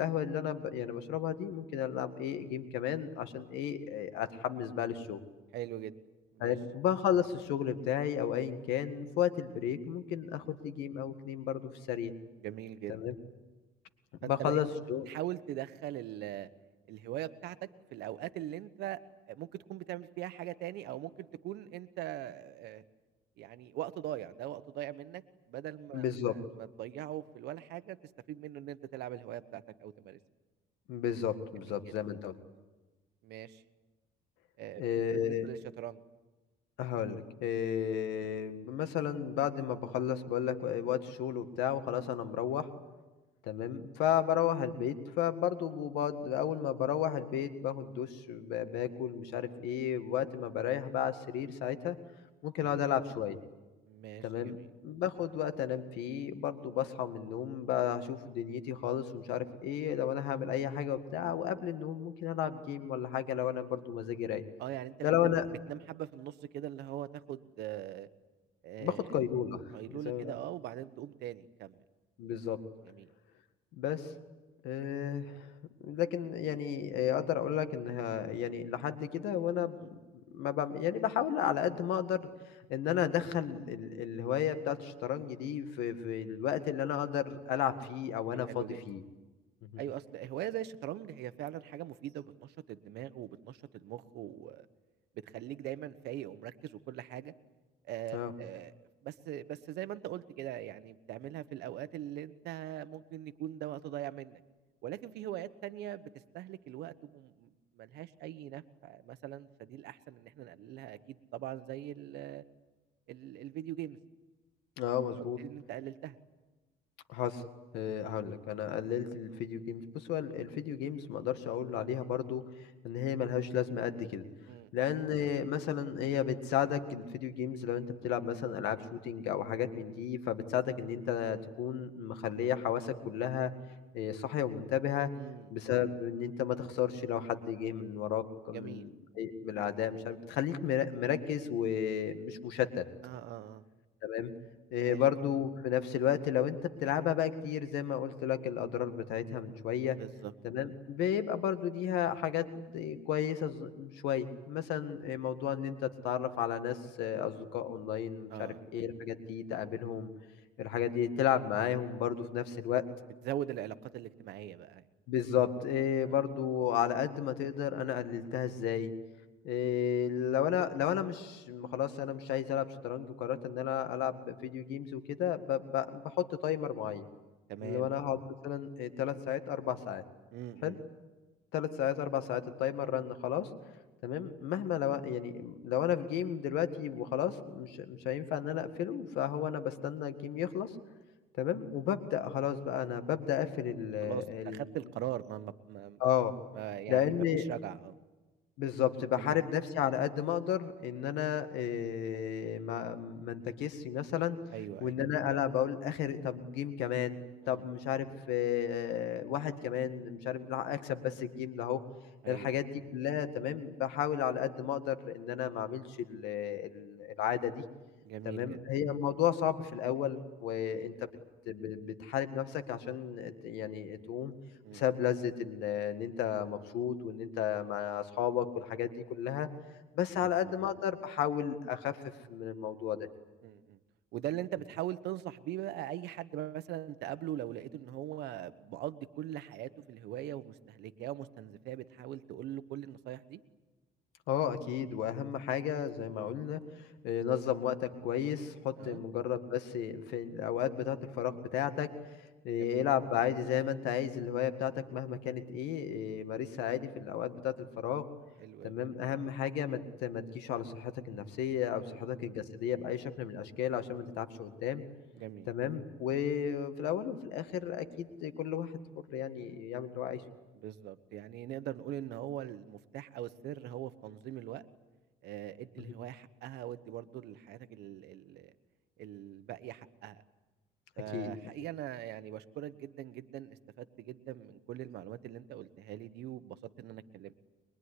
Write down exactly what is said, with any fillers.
القهوة اللي أنا ب يعني باشربها دي ممكن ألعب إيه game كمان عشان إيه، آآ أتحمّس بقى للشغل. حلو جدًا، ماشي. فاهم، باخلّص الشغل بتاعي أو أيًا كان، في وقت البريك ممكن آخُد لي game أو اتنين برضه في السريع، جميل جدًا. تمام، فأنت بقيت باخلّص الشغل بتحاول تدخّل ال الهواية بتاعتك في الأوقات اللي أنت ممكن تكون بتعمل فيها حاجة تاني، أو ممكن تكون أنت آآ يعني وقت ضايع، ده وقت ضايع منّك بدل ما ما بالضبط. ما تضيّعه في الولا حاجة، تستفيد منّه إن أنت تلعب الهواية بتاعتك أو تمارسها. بالضبط، جميل بالضبط زي ما جدًا أنت قُلت. ماشي. آآ بالنسبة آآ للشطرنج. هاقول لك، آآ مثلًا بعد ما باخلّص باقول لك و وقت الشغل وبتاع وخلاص أنا مروّح، تمام، فباروّح البيت، فبرضه ب باقعد أول ما باروّح البيت باخد دُش، ب باكل مش عارف إيه، وقت ما باريّح بقى على السرير ساعتها ممكن أقعد ألعب شوية، ماشي تمام، جميل. باخد وقت أنام فيه، برضه باصحى من النوم باشوف دنيتي خالص ومش عارف إيه، لو أنا هاعمل أي حاجة وبتاع، وقبل النوم ممكن ألعب game والّا حاجة لو أنا برضه مزاجي رايق، آه، يعني أنت ده لو بتنام أنا بتنام حبّة في النُص كده اللي هو تاخد آآ باخد قيلولة قيلولة زي كده آه، وبعدين تقوم تاني تكمّل. بالضبط. جميل. بس آآ لكن يعني آآ أقدر أقول لك إنها يعني لحد كده وأنا ب ما باعم يعني باحاول على قد ما أقدر إن أنا أدخّل ال الهواية بتاعة الشطرنج دي في في الوقت اللي أنا أقدر ألعب فيه أو أنا حلو فاضي جدًا. فيه. اهم. أيوه، أصل هواية زي الشطرنج هي فعلًا حاجة مفيدة وبتنشّط الدماغ وبتنشّط المُخ وبتخلّيك دايمًا فايق ومركّز وكل حاجة. آآ آه. بس بس زي ما أنت قُلت كده، يعني بتعملها في الأوقات اللي أنت ممكن يكون ده وقت ضايع منّك، ولكن في هوايات تانية بتستهلك الوقت وم ما لهاش أي نفع مثلًا، فدي الأحسن إن إحنا نقللها أكيد طبعًا زي ال ال الvideo games. آه قُلت مضبوط. لي إن أنت قللتها. حصل. آآ هاقول لك، أنا قلّلت الvideo games بُص هو ال الvideo games ما أقدرش أقول عليها برضه إن هي ما لهاش لازمة قد كده، إمم. لإن مثلًا هي بتساعدك الvideo games لو أنت بتلعب مثلًا ألعاب shooting أو حاجات من دي، فبتساعدك إن أنت تكون مخلّية حواسك كلّها آآ صاحية ومنتبهة، إمم. بسبب إن أنت ما تخسرش لو حد جه من وراك من جميل. أي من الأعداء مش عارف بتخلّيك مر مركّز ومش مشتت. آه، آه، آه. تمام، آآ ماشي. برضه في نفس الوقت لو أنت بتلعبها بقى كتير زي ما قُلت لك الأضرار بتاعتها من شوية، بالضبط. تمام، بيبقى برضه ليها حاجات كويسة ظ شوية، مثلًا آآ موضوع إن أنت تتعرّف على ناس أصدقاء أونلاين مش عارف آه. إيه، الحاجات دي تقابلهم، الحاجات دي تلعب معاهم برضه في نفس الوقت. بتزوّد العلاقات الاجتماعية بقى يعني. بالضبط، آآ برضه على قد ما تقدر أنا قلّلتها إزاي، آآ لو أنا لو أنا مش م خلاص أنا مش عايز ألعب شطرنج وقررت إن أنا ألعب video games وكده، ب ب باحط timer معيّن، اللي هو تمام. أنا هاقعد مثلًا آآ تلات ساعات، أربع ساعات، إمم، حلو، إمم. تلات ساعات، أربع ساعات الtimer رن خلاص، تمام، مهما لو يعني لو أنا في game دلوقتي وخلاص مش مش هينفع إن أنا أقفله، فهو أنا باستنى الgame يخلص، تمام، وبابدأ خلاص بقى أنا بابدأ أقفل ال خلاص أنت ال أخدت القرار ما ما ما آه، ما يعني ما لإن فيش رجعة آه. بالضبط، إمم. باحارب نفسي على قد ما أقدر إن أنا آآ ما ما انتكسش مثلًا، أيوه، أيوه. وإن أنا ألعب أقول آخر طب game كمان، طب إمم. مش عارف واحد كمان مش عارف لأ أكسب بس الgame ده أهو، أيوه. الحاجات دي كلّها تمام، باحاول على قد ما أقدر إن أنا ما أعملش ال ال العادة دي، جميل تمام، جدًا. هي الموضوع صعب في الأول، وأنت بت ب بتحارب نفسك عشان ت يعني تقوم، إمم. بسبب لذة ال إن أنت مبسوط وإن أنت مع أصحابك والحاجات دي كلّها، بس على قد ما أقدر باحاول أخفِّف من الموضوع ده. إمم، إمم. وده اللي أنت بتحاول تنصح بيه بقى أي حد مثلًا تقابله لو لقيت إن هو مقضّي كل حياته في الهواية ومستهلكاه ومستنزفاه، بتحاول تقول له كل النصايح دي؟ آه أكيد، وأهم حاجة زي ما قُلنا آآ نظّم وقتك كويس، حُط آه. مجرّد بس في الأوقات بتاعة الفراغ بتاعتك آآ جميل. العب عادي زي ما أنت عايز الهواية بتاعتك مهما كانت إيه، آآ مارسها عادي في الأوقات بتاعة الفراغ، حلو أوي. تمام، أهم حاجة ما ت ما تجيش على صحتك النفسية أو إمم. صحتك الجسدية بأي شكل من الأشكال عشان ما تتعبش قدّام، جميل. تمام، وفي الأول وفي الآخر أكيد كل واحد حُر يعني يعمل اللي هو عايزه. بالضبط. يعني نقدر نقول إن هو المفتاح أو السر هو في تنظيم الوقت. آآ ادّي اهم. الهواية حقّها وادّي برضه لحياتك ال ال الباقية حقّها. أكيد. فحقيقي أنا يعني باشكرك جدًا، جدًا، استفدت جدًا من كل المعلومات اللي أنت قُلتها لي دي واتبسطت إن أنا اتكلّمت.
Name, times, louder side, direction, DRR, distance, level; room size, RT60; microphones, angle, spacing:
voice 1, 0.0-5.2 6.4-12.1 12.9-13.1 14.2-15.1 25.9-26.4 30.9-32.3 34.8-35.5 36.8-42.7 43.5-52.0 52.4-53.4 54.2-54.6 54.8-64.4 65.0-65.4 68.8-69.6 70.1-70.3 72.2-72.6 73.8-74.1 74.6-75.5 75.8-79.8 80.3-82.3 82.7-89.0 89.6-89.7 98.1-98.3 114.8-115.4 117.1-117.4 117.7-124.2 124.7-133.5 133.9-135.1 135.5-138.9 139.2-142.8 144.0-144.3 144.7-150.0 150.4-152.5 152.7-160.1 160.6-162.8 165.1-168.9 169.4-177.0 177.6-178.2 178.4-180.0 180.6-180.7 181.5-183.5 184.0-190.7 191.4-194.6 196.0-196.3 196.9-197.5 198.6-204.4 204.8-207.2 207.5-211.8 212.3-212.7 212.9-217.6 218.3-221.1 221.5-224.3 224.7-229.5 229.9-232.0 232.3-233.0 244.3-251.9 252.4-258.0 258.6-264.8 265.5-268.7 269.1-270.2 275.8-275.9 281.1-281.3, left 10 dB, 85° left, 9 dB, 1.9 m, -33 dB
voice 2, 5.5-6.0 6.3-6.6 12.4-13.0 14.2-14.6 15.1-16.5 16.9-19.0 19.3-22.8 23.4-25.2 25.5-28.0 28.3-30.2 31.6-31.9 33.2-33.6 34.6-36.0 52.6-52.9 53.9-54.7 64.6-65.4 65.7-68.1 68.6-69.1 69.7-71.8 72.8-73.1 88.5-88.8 89.8-94.7 95.2-97.3 97.9-98.7 99.0-104.4 104.8-106.1 106.3-107.5 107.7-112.4 113.1-114.0 115.2-116.2 124.5-124.7 135.2-135.5 138.5-138.9 143.0-143.6 144.8-145.0 150.0-150.3 158.3-158.6 163.2-164.8 166.0-166.2 177.5-177.9 180.3-180.8 194.0-196.0 196.5-198.0 199.2-199.4 204.5-205.0 207.4-207.6 212.2-212.6 218.0-218.6 220.7-220.9 224.6-224.8 233.4-233.8 234.1-243.4 248.8-249.0 252.5-252.9 258.4-258.8 261.8-262.0 265.1-265.5 270.5-274.7 275.2-278.5 279.0-280.2 281.0-287.3, right 13 dB, 75° right, 12 dB, 1.3 m, -41 dB
23.0 x 22.5 x 9.9 m, 1.2 s
cardioid pair, 110°, 17 cm